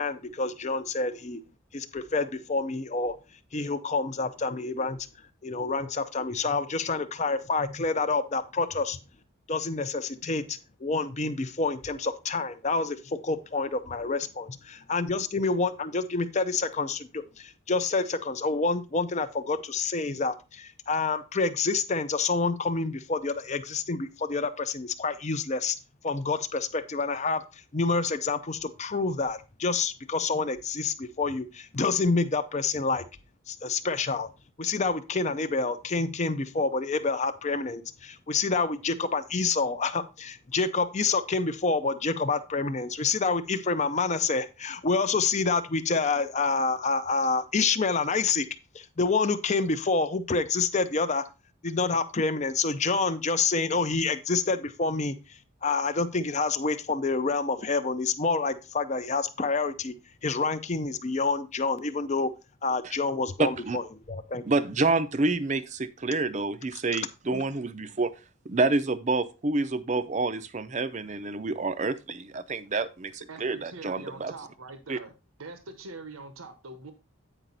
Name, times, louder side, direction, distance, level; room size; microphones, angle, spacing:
voice 1, 0.0-1.4 1.7-3.2 3.5-5.1 5.4-9.0 9.5-25.8 26.0-33.1 33.5-34.3 34.6-48.5 48.7-51.3 51.6-60.0 60.2-62.3 62.6-64.4 67.3-67.4, left 4 dB, 35° left, 0.5 m, -28 dB
voice 2, 63.4-63.8 64.5-68.1 68.5-74.3 74.9-75.0, right 3 dB, 35° right, 0.5 m, -28 dB
voice 3, 73.3-75.1 75.4-76.9, right 3 dB, 80° right, 1.0 m, -43 dB
8.9 x 5.0 x 4.0 m
head